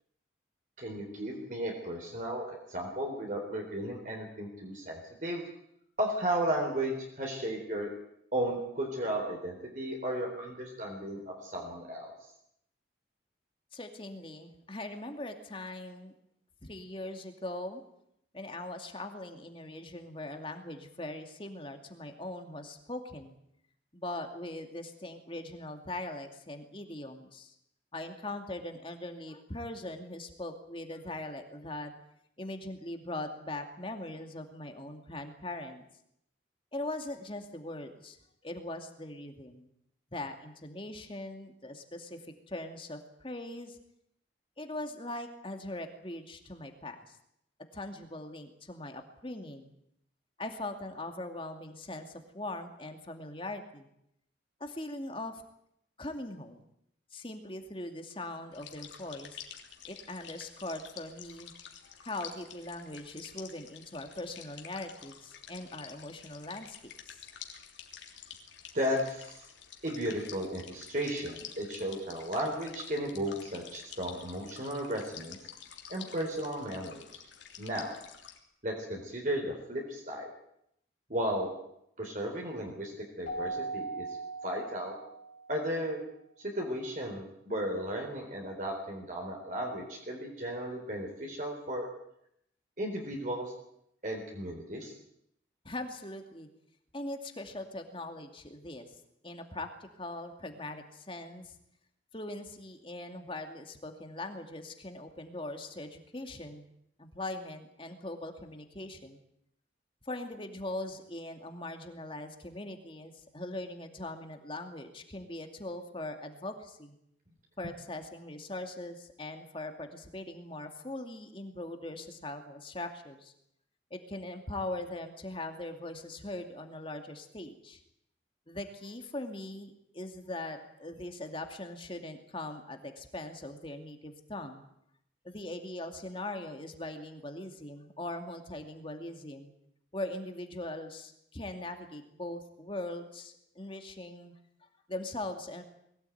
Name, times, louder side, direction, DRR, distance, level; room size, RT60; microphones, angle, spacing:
voice 1, 0.8-5.4 6.0-7.9 8.3-12.1 68.7-69.4 69.8-75.4 75.9-77.2 77.6-77.9 78.6-80.3 81.1-81.5 82.0-84.0 84.4-85.0 85.5-86.0 86.4-91.9 92.8-93.5 94.0-94.9, right 1 dB, 40° right, 0 dB, 3.8 m, -34 dB
voice 2, 13.7-16.1 16.6-17.8 18.3-23.4 23.9-27.5 27.9-31.9 32.4-35.8 36.7-38.2 38.4-39.7 40.1-42.2 42.5-43.8 44.6-47.2 47.7-49.7 50.4-53.9 54.6-55.4 56.0-56.6 57.1-59.4 59.9-61.5 62.0-67.2 95.6-96.5 96.9-99.0 99.2-101.6 102.1-106.6 107.0-109.2 110.0-117.0 117.6-123.3 123.9-127.8 128.5-134.6 135.2-139.5 139.9-144.3 144.6-145.6, left 1 dB, 25° left, 6 dB, 2.4 m, -41 dB
sound 1, 58.5-78.4, left 8 dB, 70° left, 3.2 m, -49 dB
Keyboard (musical), 83.3-85.5, right 3 dB, 45° left, 3.3 m, -39 dB
22.0 x 17.0 x 9.3 m, 0.75 s
head